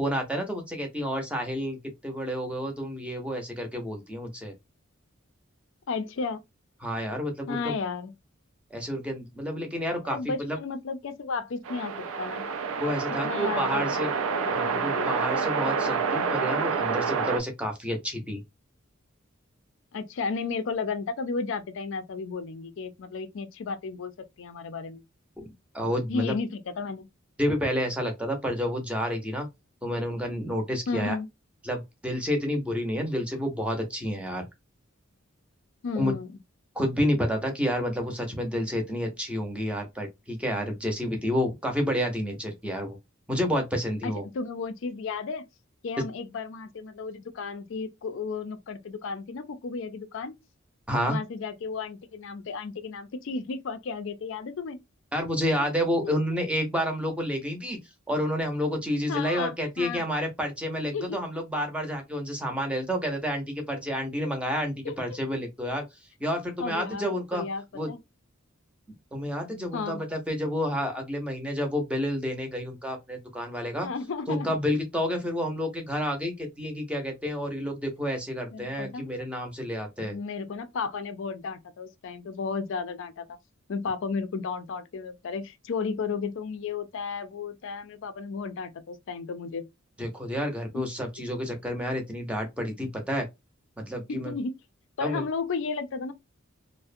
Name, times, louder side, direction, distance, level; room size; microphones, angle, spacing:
voice 1, 0.0-1.8 2.0-4.5 6.8-7.7 8.7-10.6 12.8-14.1 14.5-18.4 25.4-25.5 25.7-26.3 27.4-29.5 29.8-31.1 31.6-34.5 36.0-36.1 36.8-43.0 43.3-44.2 50.9-51.2 55.1-57.8 58.1-65.8 66.2-67.4 67.7-67.9 69.1-73.9 74.3-80.2 90.0-93.3 93.8-94.3 95.0-95.2, equal, 5° right, 0.6 m, -29 dB
voice 2, 5.9-6.4 7.5-8.1 10.0-12.5 13.2-15.1 19.9-25.0 26.1-27.1 30.9-31.3 35.8-36.3 44.0-45.4 45.8-50.4 50.9-54.8 59.1-60.0 60.9-61.2 64.8-65.2 66.6-68.0 69.7-70.0 73.8-74.5 78.5-79.1 80.0-83.3 83.7-89.7 90.7-90.8 94.1-94.5 95.0-96.1, left 4 dB, 65° left, 0.4 m, -33 dB
Long Noisy Woosh, 11.6-17.4, right 5 dB, 80° right, 0.4 m, -28 dB
2.5 x 2.0 x 2.5 m
head